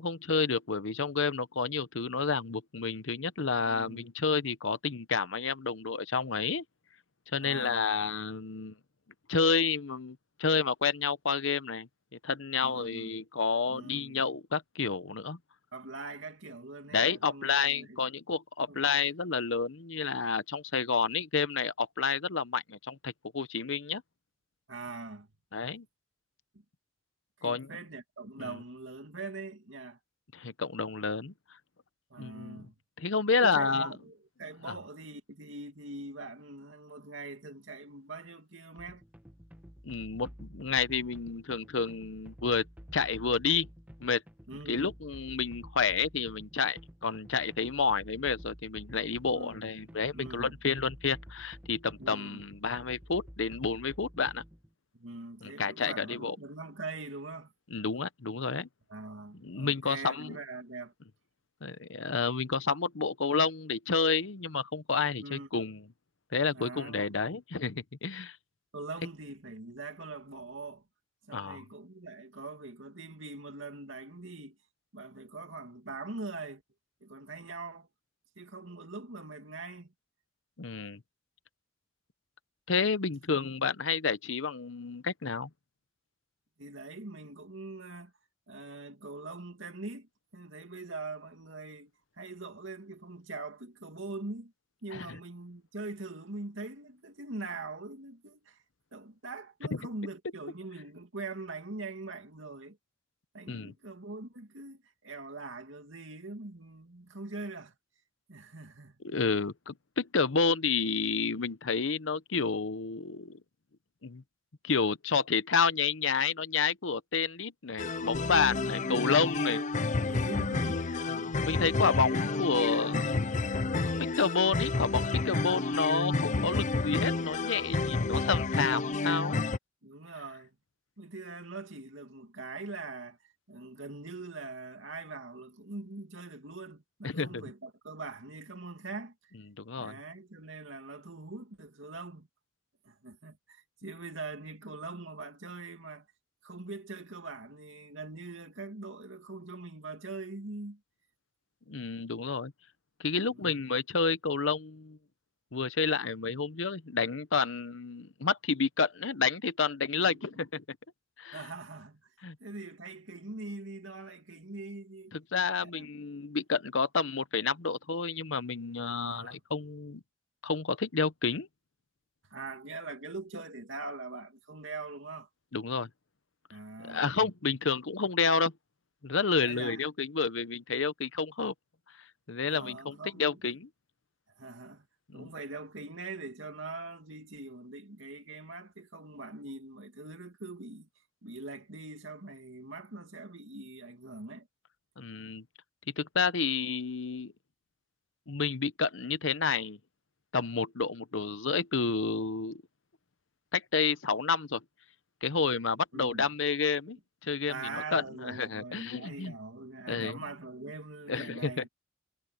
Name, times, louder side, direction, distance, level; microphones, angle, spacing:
voice 1, 0.0-6.6 7.3-8.7 9.3-11.9 12.2-15.4 16.9-24.0 25.5-25.9 27.4-27.7 28.4-28.5 30.3-31.3 32.2-32.6 33.0-33.9 34.7-34.8 39.8-42.6 42.9-43.7 44.0-44.2 44.7-54.4 55.4-56.4 57.7-58.7 59.4-60.4 61.6-65.8 66.3-68.4 71.3-71.6 80.6-81.0 82.7-85.5 94.9-95.1 99.7-99.8 103.5-103.7 109.0-113.4 114.0-114.2 114.6-119.6 121.1-123.2 124.0-129.4 137.0-137.4 139.6-140.0 151.7-152.5 153.0-155.0 155.5-160.6 161.2-161.4 162.2-162.4 165.1-170.0 170.4-171.5 175.5-175.9 176.8-178.5 179.0-181.5 182.3-183.7 185.1-185.3 195.0-195.4 196.0-197.3 198.3-199.8 200.3-202.6 203.5-204.6 205.2-207.0 207.2-209.3 209.9-210.2 211.1-211.6, left 5 dB, 80° left, 0.9 m, -30 dB
voice 2, 3.6-4.0 7.4-7.9 12.6-13.1 13.7-14.2 15.7-18.0 18.7-18.9 24.7-25.3 26.5-26.6 27.4-30.0 32.1-32.8 33.4-39.0 44.5-44.9 49.3-49.6 50.1-50.6 52.0-52.4 54.9-57.5 58.9-60.9 65.2-65.5 66.5-67.2 68.7-70.9 71.2-74.6 74.9-76.6 77.0-77.9 78.4-79.9 83.4-83.5 86.6-88.1 88.5-91.9 92.2-94.5 94.8-98.6 98.9-102.8 103.3-107.7 108.3-109.0 118.7-119.6 120.0-120.9 128.0-128.5 129.8-130.5 131.0-139.1 139.8-142.3 142.8-146.1 146.4-150.8 153.2-153.6 160.0-160.2 161.3-162.0 162.4-165.2 165.5-166.1 169.0-169.4 172.3-175.3 176.5-177.1 179.4-179.8 182.5-183.4 184.4-184.9 185.1-190.9 191.2-194.5 205.9-206.3 206.9-207.0 207.5-211.7, right 3 dB, 80° right, 2.4 m, -43 dB
sound 1, 38.8-54.7, equal, 10° right, 1.7 m, -51 dB
sound 2, 117.8-129.6, left 3 dB, 40° left, 0.7 m, -30 dB
head